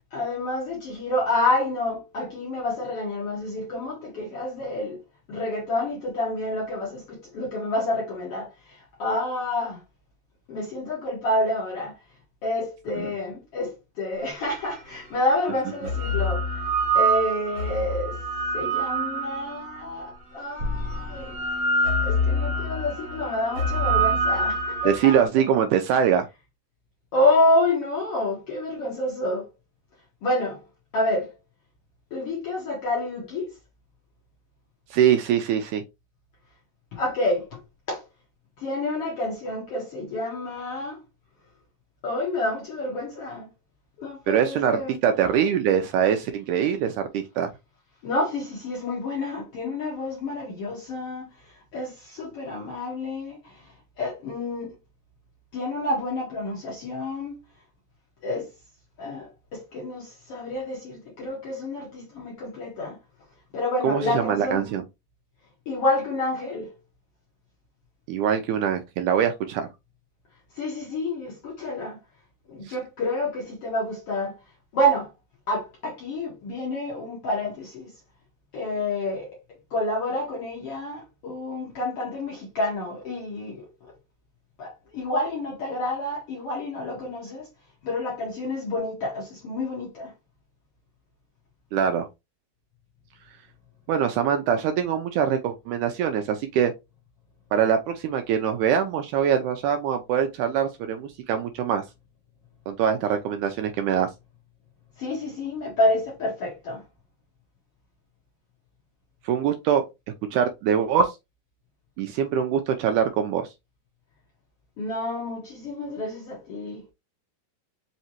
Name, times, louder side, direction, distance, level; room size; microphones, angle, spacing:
voice 1, 0.1-5.0 5.3-9.8 10.5-11.9 12.4-16.7 16.9-18.2 18.5-21.4 22.0-25.1 27.1-29.5 30.2-30.6 30.9-31.3 32.1-33.5 36.9-37.6 37.9-38.0 38.6-41.0 42.0-43.5 44.0-45.0 48.0-53.7 54.0-54.8 55.5-57.4 58.2-58.5 59.0-63.0 63.5-64.6 65.7-66.7 70.6-72.0 72.5-74.4 74.7-75.1 75.5-77.9 78.5-79.3 79.7-83.9 84.6-87.5 87.8-90.1 105.0-106.8 114.8-116.9, left 1 dB, 70° left, 1.4 m, -28 dB
sound 1, 14.5-14.6 15.6-19.8 20.6-25.3, right 1 dB, 60° right, 1.3 m, -26 dB
voice 2, 24.8-26.3 34.9-35.8 44.3-47.5 63.8-64.8 68.1-69.7 72.7-72.8 91.7-92.1 93.9-96.7 97.5-101.8 102.7-104.1 109.3-109.9 110.3-111.1 112.0-113.5, right 8 dB, 80° right, 1.9 m, -23 dB
5.4 x 2.8 x 2.9 m
omnidirectional pair, 3.9 m